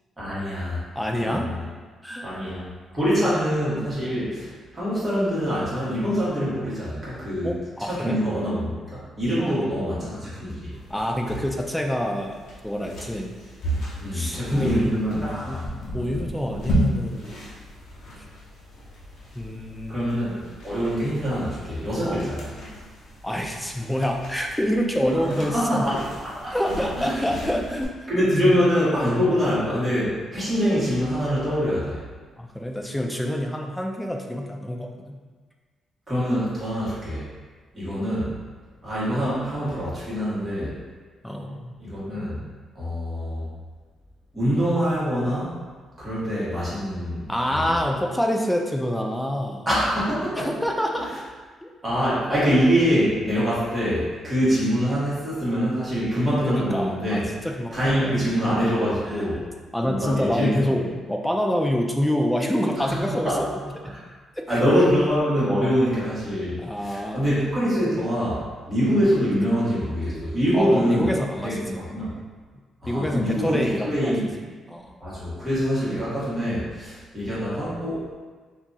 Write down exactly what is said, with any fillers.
아니야. 아니야? 아니야. 보리차는 사실 한국 사람들은 알지만 일본 사람들은 모르지 않을까? 그 차 어? 아, 그래? 종류가 워낙 많으니까. 이름도 너무 많잖아, 제품들이. 아, 그러니까 그 자체가 그거라 했지. 음, 제품의 이름들만 다. 오유저 아니면은 음... 그러면 어려운 게 힌트 하나 줄게. 여섯 글자. 아이씨, 뭐야. 이렇게 어려운 거 있어. 근데 들으면은 아 이거구나. 근데 핵심적인 질문 하나를 떠올려야 돼. 아, 그래? 나 지금 질문이 한, 한 개가 두 개밖에 안 나온 거 같거든. 그러면 더 하나 줄게. 이거는 아 이거 하나 하나 더 맞추긴 하는데 어 이거는 어 운동하거나 그럴 때 마시는. 아, 포카리 스웨트구나. 아, 그러니까 이게 내가 봤을 때 그 질문을 하나 했었으면 사실 금방 끝났는데 아, 진짜 금방 다행히 그 질문 안 해줘가지고. 아, 난 진짜 나는 계속 막 바나나 우유, 조유 막 이런 거 다 생각하고 있었는데. 아, 너무 그러면 어려우니까 사실. 아, 근데 포카리 스웨트가 미국에서도 유명한지 모르겠어. 일본 어, 미국에서 안 맛있지. 미국에서는 게토레이라고. 어, 맞아. 그래서 사실 내가 아까 전에 얘기하다가 뭐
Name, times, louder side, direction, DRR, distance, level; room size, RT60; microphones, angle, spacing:
voice 1, 0.2-0.8 1.2-1.5 2.2-2.7 2.9-10.8 14.0-15.7 19.9-22.5 25.0-26.5 27.0-27.2 28.1-32.0 36.1-37.3 37.7-38.3 38.8-40.7 41.8-42.4 42.7-43.5 44.3-45.5 46.0-47.8 49.6-50.5 51.0-51.1 51.8-57.3 57.7-59.4 59.8-60.9 62.8-63.4 63.8-64.0 64.5-71.1 71.4-72.2 72.8-74.3 75.0-78.1, equal, 15° right, -11 dB, 1.4 m, -24 dB
voice 2, 1.0-1.6 2.0-2.3 7.4-8.2 9.4-10.0 10.9-13.3 14.1-14.9 15.5-17.3 19.3-20.3 22.0-22.3 23.2-25.9 26.5-27.9 32.4-35.2 40.6-40.7 41.2-41.7 47.3-49.7 50.4-51.1 51.6-51.7 56.5-58.4 59.1-59.2 59.7-63.9 64.5-64.6 66.6-67.3 70.5-71.6 72.9-74.1 74.7-75.0, equal, 5° left, 1 dB, 0.3 m, -27 dB
sound 1, 10.7-27.9, right 1 dB, 65° left, 0.7 m, -34 dB
2.7 x 2.4 x 4.0 m, 1.4 s
cardioid pair, 130°, 0 cm